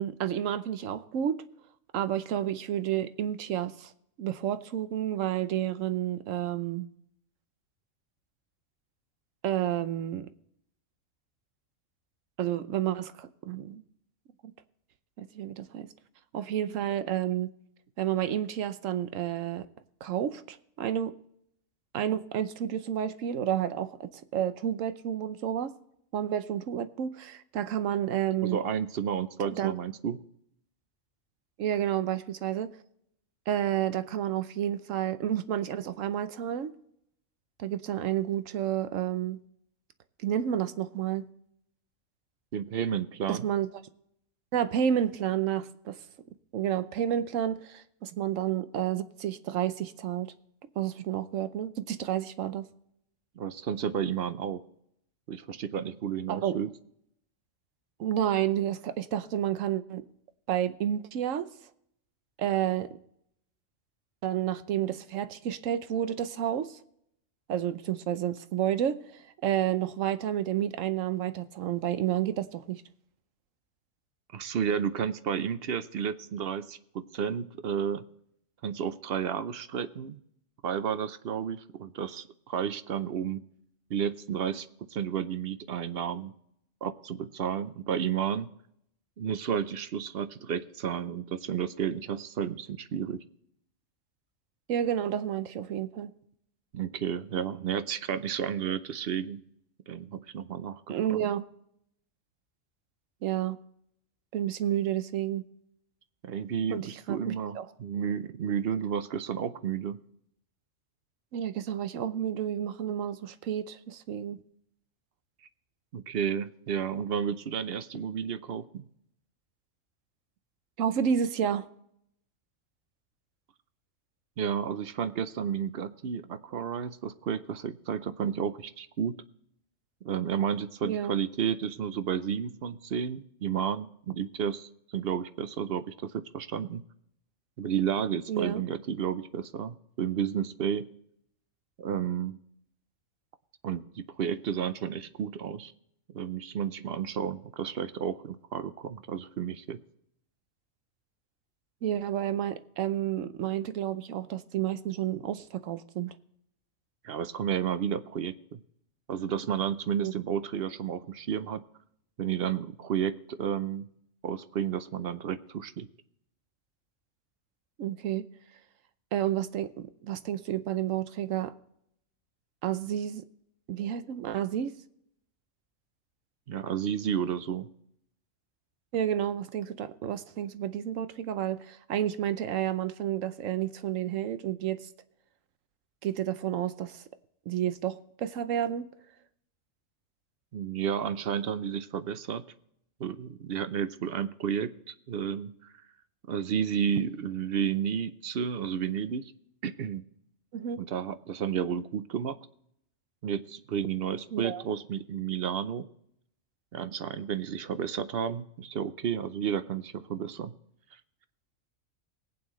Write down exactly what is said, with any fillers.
Also, Iman finde ich auch gut, aber ich glaube, ich würde Imtiaz bevorzugen, weil deren, ähm ähm also, wenn man es k hm, oh Gott, ich weiß nicht mehr, wie das heißt. Auf jeden Fall, ähm, wenn man bei Imtiaz dann, äh, kauft, eine eine ein Studio zum Beispiel oder halt auch als, äh, Two-Bedroom und so was, One-Bedroom, Two-Bedroom, da kann man, Also, ähm, ein Zimmer und zwei Zimmer da meinst du? Ja, genau, beispielsweise. Äh, da kann man auf jeden Fall muss man nicht alles auf einmal zahlen. Da gibt's dann eine gute, ähm wie nennt man das noch mal? Den Dass Payment-Plan? man ja, Payment-Plan, das das genau, Payment-Plan, dass man dann, äh, siebzig dreißig zahlt. Du hast es bestimmt auch gehört, ne? siebzig dreißig war das. Aber das kannst du ja bei Iman auch. Ich verstehe grad nicht, wo du hinaus Aber willst. Nein, das ka ich dachte, man kann bei Imtiaz, äh dann, nachdem das fertiggestellt wurde, das Haus, also beziehungsweise das Gebäude, äh, noch weiter mit den Mieteinnahmen weiterzahlen. Bei Iman geht das doch nicht. Ach so, ja, du kannst bei Imtiaz die letzten dreißig Prozent äh, kannst du auf drei Jahre strecken. drei war das, glaube ich, und das reicht dann, um die letzten dreißig Prozent über die Mieteinnahmen abzubezahlen. Und bei Iman musst du halt die Schlussrate direkt zahlen und das, wenn du das Geld nicht hast, ist halt 'n bisschen schwierig. Ja, genau, das meinte ich auf jeden Fall. Okay, ja. Ne, hat sich grad nicht so angehört, deswegen, ähm, habe ich noch mal Hm, nachgefragt. ja. Ja, bin 'n bisschen müde, deswegen Irgendwie konnte ich bist du grad mich nicht immer aus mü müde. Du warst gestern auch müde. Ja, gestern war ich auch müde. Wir machen immer so spät, deswegen. Okay, ja. Und wann willst du deine erste Immobilie kaufen? Ich hoffe dieses Jahr. Ja, also, ich fand gestern Mingatti Aquarise, das Projekt, was er gezeigt hat, fand ich auch richtig gut. Ähm, er meinte zwar, die Ja. Qualität ist nur so bei sieben von zehn. Iman und Imtiaz sind, glaube ich, besser, so habe ich das jetzt verstanden. Aber die Lage ist bei Ja. Mingatti, glaube ich, besser, so im Business Bay. Ähm und die Projekte sahen schon echt gut aus. Ähm, müsste man sich mal anschauen, ob das vielleicht auch in Frage kommt, also, für mich jetzt. Ja, aber er mei ähm, meinte, glaube ich, auch, dass die meisten schon ausverkauft sind. Ja, aber es kommen ja immer wieder Projekte. Also, dass man dann zumindest den Bauträger schon mal aufm Schirm hat, wenn die dann 'n Projekt, ähm, rausbringen, dass man dann direkt zuschlägt. Okay. Äh, und was denk was denkst du über den Bauträger Aziz wie heißt der noch mal, Aziz? Ja, Azizi oder so. Ja, genau. Was denkst du da was denkst du über diesen Bauträger? Weil eigentlich meinte er ja am Anfang, dass er nichts von denen hält und jetzt geht er davon aus, dass die jetzt doch besser werden. Ja, anscheinend haben die sich verbessert. Äh, die hatten ja jetzt wohl ein Projekt, ähm, Azizi Venice, also Venedig. Mhm. Und da ha das haben die ja wohl gut gemacht. Und jetzt bringen die 'n neues Projekt Ja. raus, Mi Milano. Ja, anscheinend, wenn die sich verbessert haben, ist ja okay. Also, jeder kann sich ja verbessern.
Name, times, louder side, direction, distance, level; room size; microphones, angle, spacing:
voice 1, 0.0-1.4 1.9-3.9 4.2-6.9 9.4-10.3 12.4-13.8 15.2-15.9 16.3-17.5 18.0-19.7 20.0-21.1 21.9-25.7 26.1-28.6 29.6-29.7 31.6-32.7 33.5-36.7 37.6-39.4 40.2-41.3 43.3-43.7 44.5-46.0 46.5-50.3 50.8-52.7 56.3-56.6 58.0-60.0 60.5-61.5 62.4-62.9 64.2-66.8 67.5-72.8 94.7-96.1 100.9-101.5 103.2-103.6 104.3-105.4 106.7-107.7 111.3-114.4 120.8-121.7 130.8-131.1 138.3-138.6 151.8-156.1 160.0-160.1 167.8-168.2 169.1-171.5 172.6-173.2 173.7-174.7 178.9-184.9 186.0-187.0 187.5-188.9 200.5-200.8 204.3-204.6, right 10 dB, 75° right, 1.1 m, -30 dB
voice 2, 28.4-30.2 42.5-43.5 53.4-54.6 55.3-56.7 74.3-76.8 77.1-78.1 78.6-80.2 80.6-83.4 83.9-86.3 86.8-88.5 89.2-93.2 96.7-99.4 99.9-101.2 106.2-110.0 115.9-118.9 124.4-129.2 130.0-136.8 137.6-140.9 141.8-142.4 143.6-143.8 144.2-145.7 146.1-149.8 157.0-158.6 159.1-161.6 162.2-163.9 164.2-165.9 176.5-177.7 190.5-192.4 193.0-195.5 196.3-199.3 199.6-200.0 200.8-202.4 203.2-205.9 206.7-210.5, right 8 dB, 55° right, 0.8 m, -32 dB
20.0 x 8.8 x 3.1 m
omnidirectional pair, 1.4 m